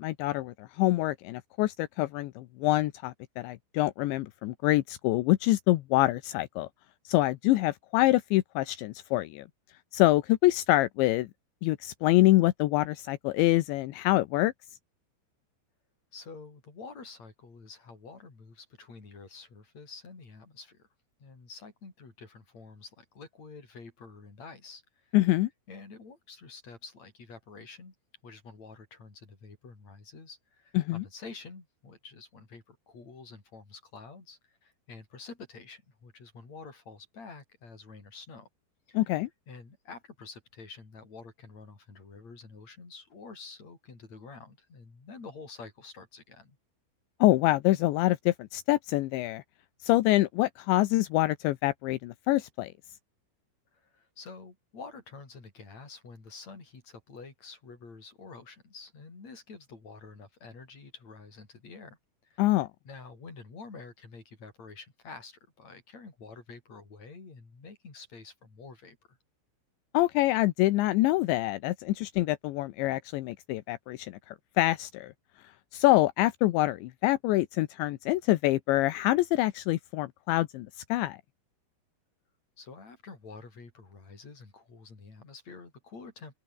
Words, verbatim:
my daughter with her homework, and of course, they're covering the one topic that I don't remember from grade school, which is the water cycle. So I do have quite a few questions for you. So, could we start with you explaining what the water cycle is and how it works? So, the water cycle is how water moves between the Earth's surface and the atmosphere, and cycling through different forms like liquid, vapor, and ice. Hmm. And it works through steps like evaporation, which is when water turns into vapor and rises, Hmm. condensation, which is when vapor cools and forms clouds, and precipitation, which is when water falls back as rain or snow. Okay. And after precipitation, that water can run off into rivers and oceans or soak into the ground, and then the whole cycle starts again. Oh, wow. There's a lot of different steps in there. So, then what causes water to evaporate in the first place? So, water turns into gas when the sun heats up lakes, rivers, or oceans, and this gives the water enough energy to rise into the air. Oh, Now, wind and warm air can make evaporation faster by carrying water vapor away and making space for more vapor. okay. I did not know that. That's interesting that the warm air actually makes the evaporation occur faster. So, after water evaporates and turns into vapor, how does it actually form clouds in the sky? So, after water vapor rises and cools in the atmosphere, the cooler temp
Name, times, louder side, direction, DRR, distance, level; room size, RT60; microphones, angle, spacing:
voice 1, 0.0-6.7 7.1-9.5 9.9-11.3 11.6-14.5 25.1-25.5 30.7-31.0 38.9-39.3 47.2-49.4 49.8-52.7 62.4-62.7 69.9-75.1 75.7-81.2, left 17 dB, 80° left, 3.1 m, -26 dB
voice 2, 16.1-20.8 21.2-25.1 25.7-27.9 28.2-38.5 38.9-39.1 39.5-46.6 53.7-62.0 62.2-69.2 82.6-86.4, left 4 dB, 35° left, 7.0 m, -48 dB
open air
omnidirectional pair, 5.6 m